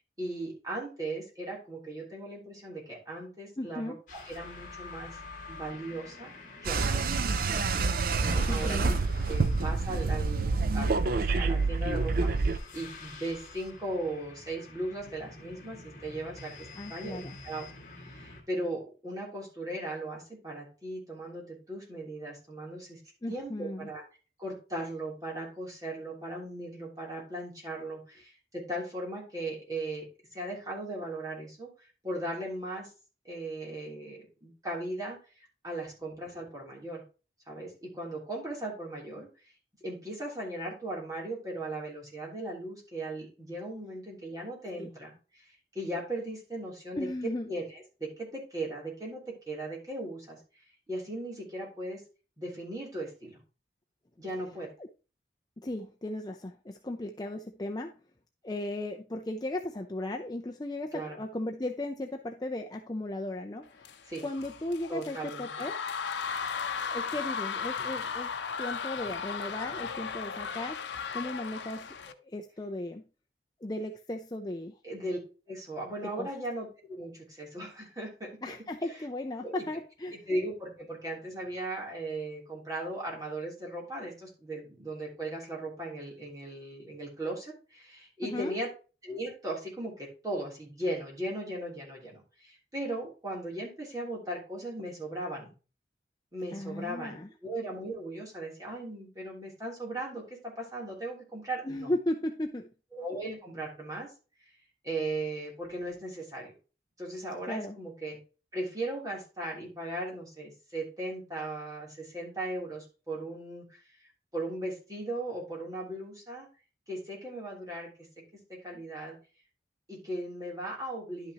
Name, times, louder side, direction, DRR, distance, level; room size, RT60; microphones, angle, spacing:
voice 1, 0.2-5.2 5.5-6.3 6.6-7.0 8.2-17.7 18.0-23.0 23.3-24.0 24.4-31.7 32.0-32.9 33.2-37.0 37.5-39.3 39.8-45.4 45.7-47.7 48.0-49.2 49.5-50.4 50.9-52.0 52.4-53.4 54.2-54.7 60.9-61.2 64.1-64.2 64.9-65.5 74.8-75.2 75.5-78.4 79.4-79.7 80.1-88.7 89.0-95.5 96.3-101.9 102.9-104.1 104.8-106.5 107.0-108.2 108.5-113.8 114.3-116.5 116.9-117.9 118.5-119.2 119.9-121.3, right 1 dB, 20° right, -3 dB, 3.2 m, -37 dB
voice 2, 3.6-4.0 8.4-9.0 16.8-17.4 23.2-23.9 44.8-44.9 47.0-47.5 54.8-54.9 55.6-57.9 58.4-63.9 64.2-65.8 66.9-68.3 68.6-73.0 73.6-74.7 76.2-76.3 78.4-80.2 88.3-88.5 96.5-97.3 101.6-102.7 107.5-107.8, left 1 dB, 20° left, 3 dB, 0.5 m, -36 dB
sound 1, 4.1-18.4, left 3 dB, 45° left, 2.1 m, -48 dB
sound 2, 6.6-12.6, right 3 dB, 50° right, 0.4 m, -27 dB
sound 3, 63.8-72.1, left 6 dB, 80° left, 0.7 m, -36 dB
11.0 x 5.8 x 2.9 m, 0.33 s
head